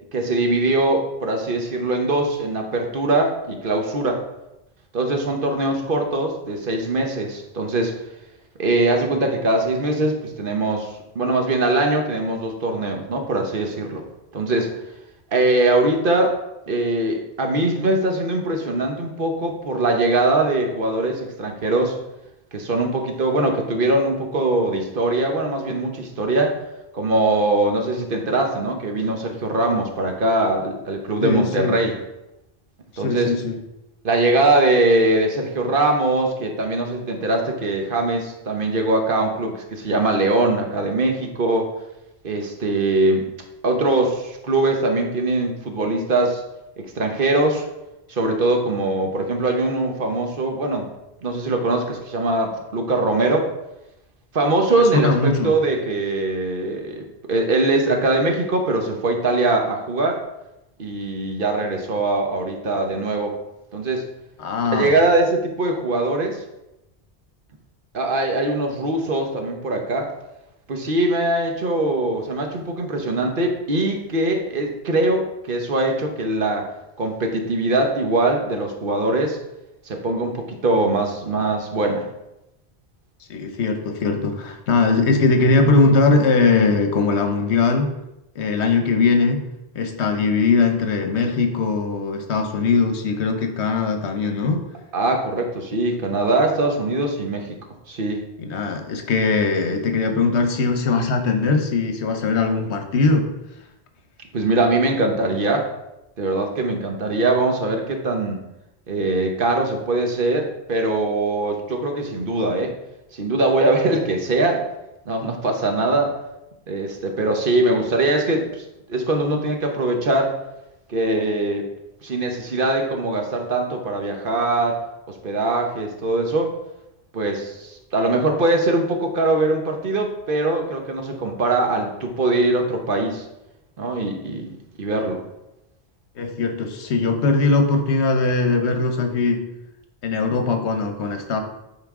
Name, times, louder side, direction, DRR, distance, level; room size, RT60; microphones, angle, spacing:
voice 1, 0.1-4.2 4.9-8.0 8.6-14.0 14.3-14.7 15.3-16.4 16.7-22.0 22.5-26.6 26.9-31.9 33.0-33.3 34.0-41.7 42.2-43.3 43.6-46.4 46.8-47.7 48.1-50.9 51.2-53.5 54.3-60.3 60.8-63.3 63.7-64.1 64.7-66.4 67.9-70.1 70.7-76.7 77.0-79.4 79.9-82.1 94.9-97.5 97.9-98.2 104.3-105.7 106.2-108.4 108.9-112.7 113.1-114.6 115.1-116.1 116.7-120.3 120.9-121.6 122.0-124.8 125.1-126.5 127.1-133.2 133.8-134.5 134.8-135.2, right 2 dB, 55° right, 4 dB, 1.1 m, -22 dB
voice 2, 31.2-31.8 32.9-33.6 54.7-55.6 64.4-65.0 83.3-87.9 88.3-89.4 89.7-94.6 98.4-103.3 136.2-139.4 140.0-141.4, left 3 dB, 85° left, 6 dB, 1.1 m, -20 dB
8.8 x 4.0 x 3.6 m, 0.91 s
omnidirectional pair, 1.1 m